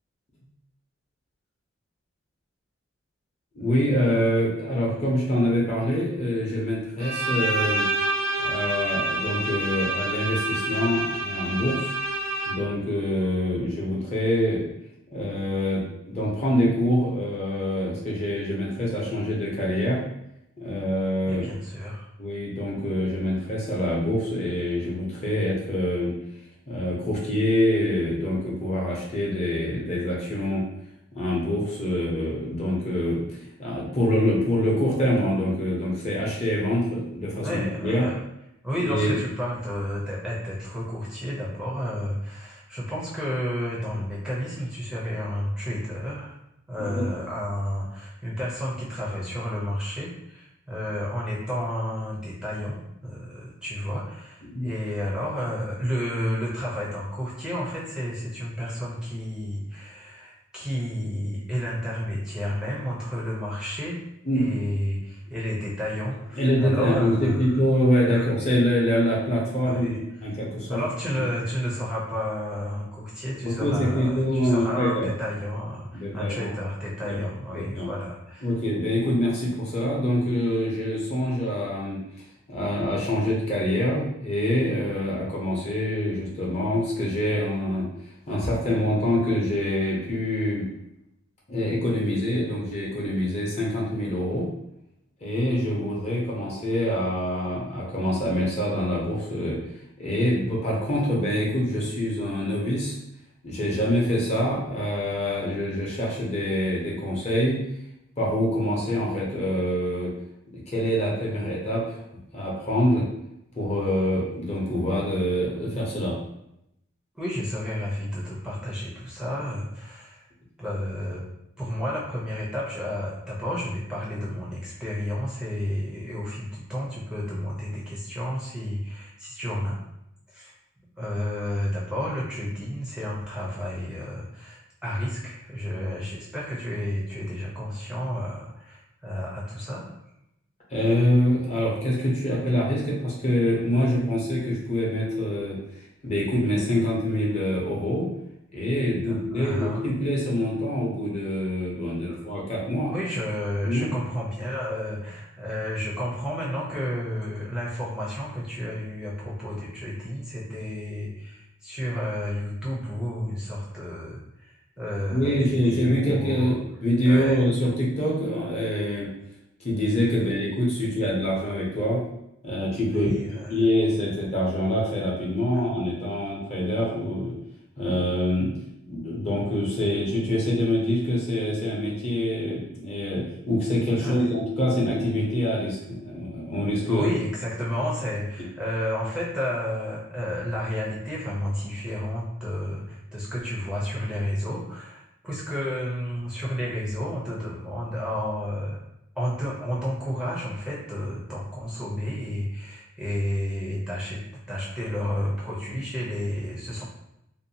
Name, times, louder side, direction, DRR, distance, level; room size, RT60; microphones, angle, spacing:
voice 1, 3.5-7.9 8.4-11.9 12.5-14.7 15.1-20.0 20.6-21.4 22.2-26.1 26.7-30.6 31.2-38.0 38.8-39.2 46.9-47.1 54.4-54.7 64.3-64.5 66.4-70.8 71.1-71.2 73.4-75.1 75.9-76.5 77.0-77.2 77.5-77.9 78.4-82.0 82.5-87.8 88.3-90.6 91.5-94.5 95.2-99.6 100.0-102.9 103.4-107.6 108.2-110.1 110.7-112.0 112.3-113.1 113.6-116.2 140.7-145.6 146.0-148.1 148.5-152.9 153.6-153.9 165.1-169.1 169.6-172.0 172.4-173.2 173.5-177.4 177.8-178.5 178.9-187.1, equal, 35° left, -4 dB, 0.7 m, -25 dB
Bowed string instrument, 7.0-12.8, right 1 dB, 80° right, 0.5 m, -27 dB
voice 2, 21.3-22.1 37.4-38.2 38.6-46.3 46.7-64.0 64.3-67.5 68.1-68.3 69.6-70.0 70.7-78.5 117.1-120.2 120.6-121.2 121.6-129.8 130.3-130.5 131.0-139.9 149.1-149.8 152.1-152.2 152.8-166.6 167.0-167.4 172.9-173.6 184.0-184.3 186.9-198.8 199.2-204.2 204.5-206.8, left 1 dB, 5° right, -7 dB, 0.6 m, -31 dB
2.6 x 2.3 x 2.7 m, 0.80 s
head